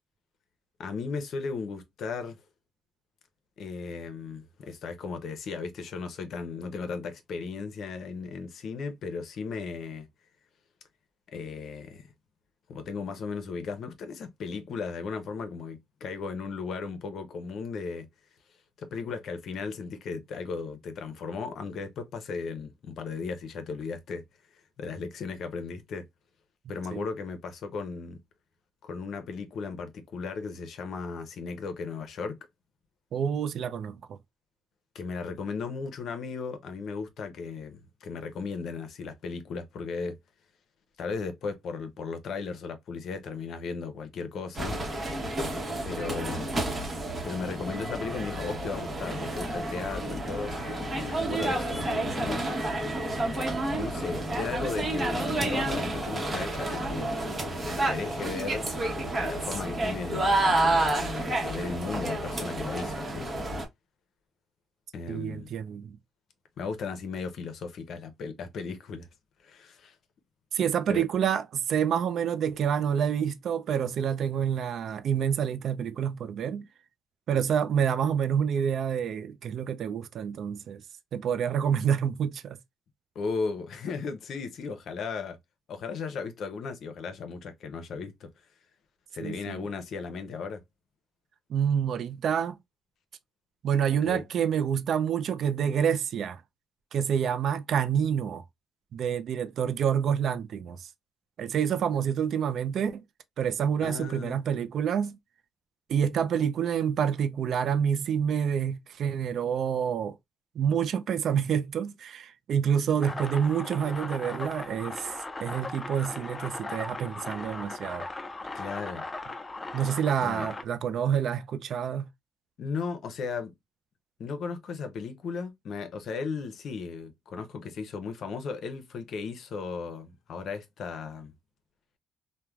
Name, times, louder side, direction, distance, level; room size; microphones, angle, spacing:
voice 1, 0.8-2.4 3.6-10.1 11.3-12.1 12.7-18.1 18.8-24.2 24.8-26.0 26.7-28.2 28.8-32.4 34.9-40.2 41.0-44.8 45.8-46.5 47.2-50.5 51.0-52.5 53.7-57.2 57.7-58.7 59.2-60.4 60.7-63.3 64.9-65.5 66.6-69.1 69.4-69.9 70.9-71.0 83.1-85.4 85.7-88.3 89.1-90.6 94.1-94.2 103.8-104.4 118.5-119.0 120.2-120.5 122.6-123.5 124.2-131.3, left 5 dB, 70° left, 0.6 m, -36 dB
voice 2, 33.1-34.2 65.1-66.0 70.5-76.7 77.3-80.8 81.1-82.6 89.2-89.6 91.5-92.6 93.6-96.4 96.9-98.4 98.9-100.9 101.4-103.0 103.4-105.2 105.9-110.2 110.6-115.1 115.4-118.1 119.7-122.1, right 8 dB, 65° right, 0.3 m, -28 dB
sound 1, 44.5-63.6, right 1 dB, 30° right, 0.9 m, -30 dB
sound 2, 113.0-120.6, left 3 dB, 20° left, 0.4 m, -38 dB
3.1 x 2.1 x 2.3 m
cardioid pair, 90°, 0 cm